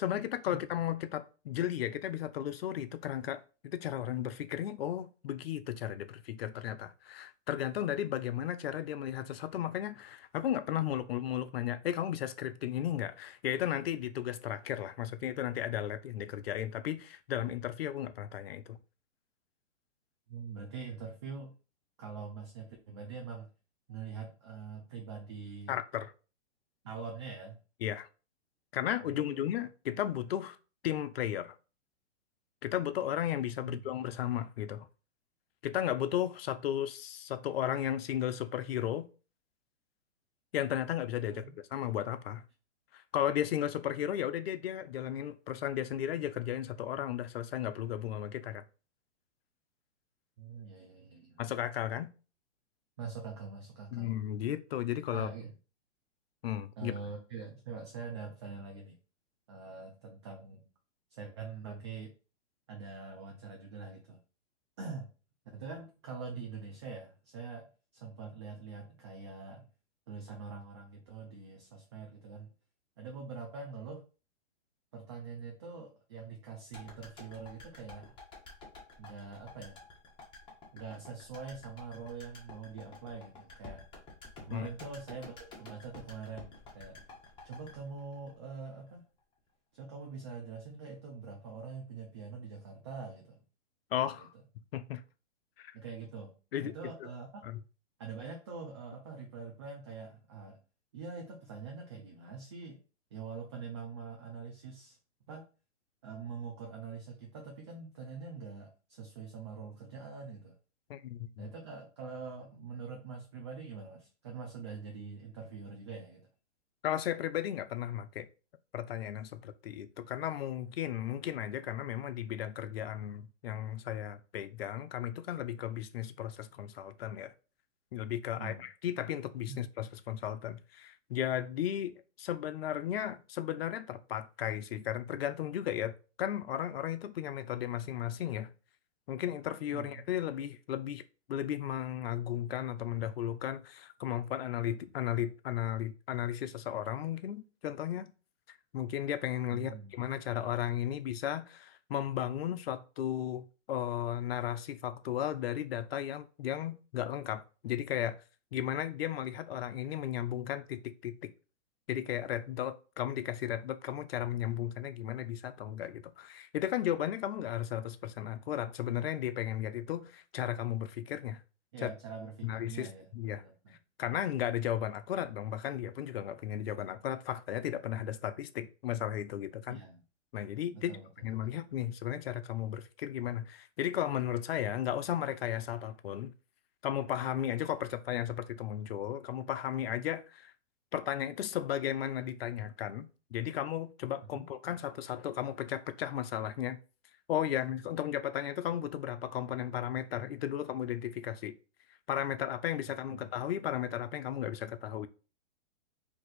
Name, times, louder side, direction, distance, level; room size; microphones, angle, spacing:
voice 1, 0.0-18.8 25.7-26.1 27.8-28.1 28.7-30.6 30.8-31.6 32.6-34.9 35.6-39.1 40.5-41.4 41.7-42.4 42.9-48.6 51.4-52.1 53.9-55.3 56.4-56.9 84.5-84.7 93.9-94.3 94.7-95.0 95.6-95.8 96.5-96.7 97.4-97.6 110.9-111.5 116.8-118.3 118.7-127.3 127.9-138.5 139.1-141.0 141.3-148.1 148.7-158.2 158.5-161.3 161.9-171.4 171.8-171.9 172.4-173.4 174.0-179.8 180.3-180.9 181.2-186.3 186.8-190.5 190.9-196.8 197.3-201.5 202.1-205.1, left 11 dB, 55° left, 0.4 m, -35 dB
voice 2, 20.3-21.5 22.0-23.5 23.9-25.7 26.8-27.6 29.0-29.5 33.6-33.8 41.3-41.5 50.4-51.4 53.0-54.2 55.1-55.5 56.8-59.0 59.5-60.7 61.1-62.1 62.7-64.2 64.8-65.1 65.5-69.7 70.1-72.5 73.0-74.0 74.9-78.2 79.0-79.8 80.7-83.8 84.4-87.1 87.4-89.1 89.7-93.4 94.1-94.3 95.7-96.3 96.6-97.4 98.0-100.6 100.9-102.8 103.1-105.0 105.3-105.5 106.0-110.6 111.4-116.3 128.4-128.6 129.5-129.6 139.7-140.0 149.5-149.9 171.7-173.1 173.4-173.8 179.7-180.0 180.7-181.5 194.2-194.5 203.1-203.4, right 5 dB, 25° right, 0.3 m, -44 dB
sound 1, 76.7-88.9 89.2-89.3, left 3 dB, 15° left, 0.9 m, -51 dB
2.6 x 2.4 x 4.1 m
hypercardioid pair, 130°, 37 cm